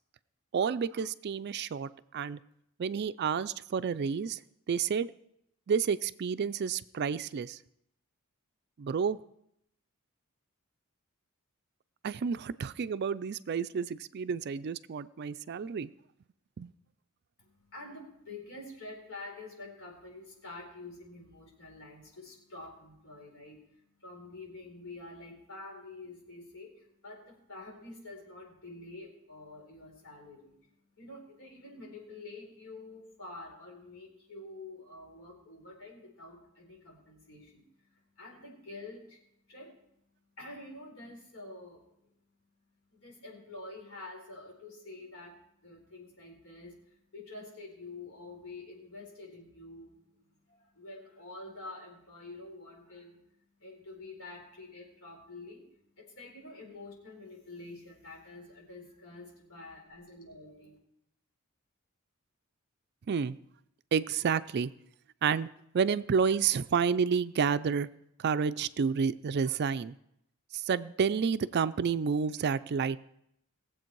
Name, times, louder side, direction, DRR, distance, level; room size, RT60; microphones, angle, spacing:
voice 1, 0.5-2.4 2.8-4.4 4.7-5.1 5.7-7.6 8.8-9.2 12.0-15.9 16.6-16.7 63.1-63.4 63.9-64.7 65.2-65.5 65.7-67.9 68.2-70.0 70.5-73.0, right 6 dB, 50° right, 14 dB, 0.4 m, -30 dB
voice 2, 17.4-39.8 40.3-42.1 42.9-60.8, left 2 dB, 65° left, -1 dB, 4.1 m, -48 dB
19.0 x 7.8 x 4.6 m, 0.77 s
head